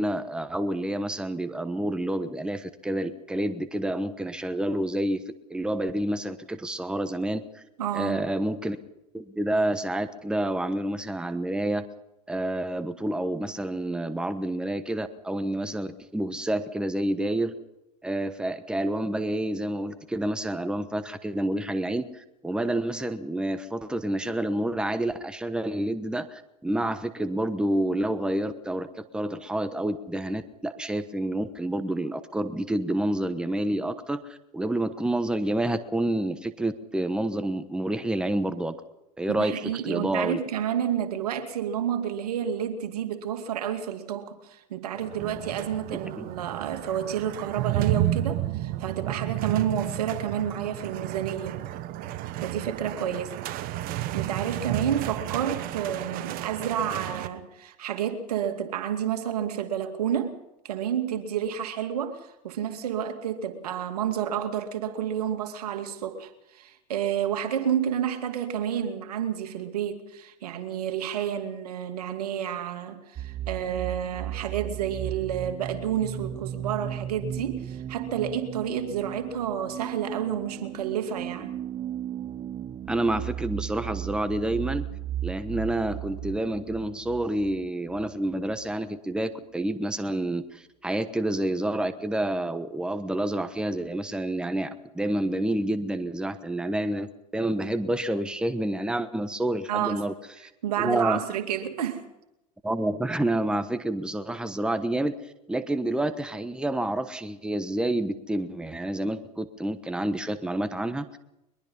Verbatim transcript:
او اللي هي مثلا بيبقى النور اللي هو بيبقى لافت كده كليد كده، ممكن اشغله زي في اللي هو بديل مثلا فكره السهاره زمان. اه. آه ممكن ده ساعات كده واعمله مثلا على المرايه، آه بطول او مثلا بعرض المرايه كده، او اني مثلا اركبه في السقف كده زي داير. آه فكالوان بقى ايه زي ما قلت كده، مثلا الوان فاتحه كده مريحه للعين. وبدل مثلا في فتره ان اشغل النور العادي، لا اشغل الليد ده مع فكره برضو لو غيرت او ركبت ورقه الحائط او الدهانات. لا شايف ان ممكن برضو الافكار دي تدي منظر جمالي اكتر، وقبل ما تكون منظر جمالي هتكون فكره منظر مريح للعين برضو اكتر. ايه ده رايك في فكره حقيقي، وانت الاضاءه عارف وال... كمان ان دلوقتي اللمض اللي هي الليد دي بتوفر قوي في الطاقة. انت عارف دلوقتي ازمة ان ال- فواتير الكهرباء غالية وكده، فهتبقى حاجة كمان موفرة كمان معايا في الميزانية. فدي فكرة كويسة. انت عارف كمان فكرت آه، ازرع آه، حاجات آه، تبقى عندي مثلا في البلكونة كمان تدي ريحة حلوة، وفي نفس الوقت تبقى منظر اخضر كده كل يوم بصحى عليه الصبح. آه، وحاجات ممكن انا احتاجها كمان عندي في البيت، يعني ريحان، آه، نعناع، آه، حاجات زي البقدونس والكزبرة. الحاجات دي حتى لقيت طريقة زراعتها سهلة قوي ومش مكلفة يعني. انا مع فكره بصراحه الزراعه دي دايما، لان انا كنت دايما كده من صغري وانا في المدرسه، يعني في ابتدائي كنت اجيب مثلا حاجات كده زي زرع كده وافضل ازرع فيها، زي مثلا النعناع. كنت دايما بميل جدا لزراعه النعناع، لأن أنا دايما بحب اشرب الشاي بالنعناع من صغري لحد اه، النهارده. بعد العصر كده. اه فانا مع فكره بصراحه الزراعه دي جامد. لكن دلوقتي حقيقه ما اعرفش هي ازاي بتتم. يعني انا زمان كنت ممكن عندي شويه معلومات عنها،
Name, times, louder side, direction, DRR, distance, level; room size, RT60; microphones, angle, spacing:
voice 1, 0.0-5.2 5.5-7.6 7.9-8.8 9.1-11.8 12.3-17.5 18.0-38.7 39.2-40.4 45.9-46.3 82.9-84.9 85.2-94.7 94.9-100.5 100.8-101.2 102.6-111.2, right 1 dB, 5° right, 11 dB, 1.2 m, -28 dB
voice 2, 7.8-8.2 39.3-51.6 52.4-53.4 53.9-60.4 60.6-81.6 99.7-100.1 100.6-102.0, right 9 dB, 70° right, 7 dB, 2.4 m, -30 dB
heavy rain with huge thunder nearby, 45.0-57.3, right 14 dB, 45° right, 1.4 m, -32 dB
sound 1, 73.2-88.7, right 11 dB, 25° right, 0.6 m, -36 dB
22.0 x 22.0 x 5.5 m, 0.91 s
hypercardioid pair, 90°, 20 cm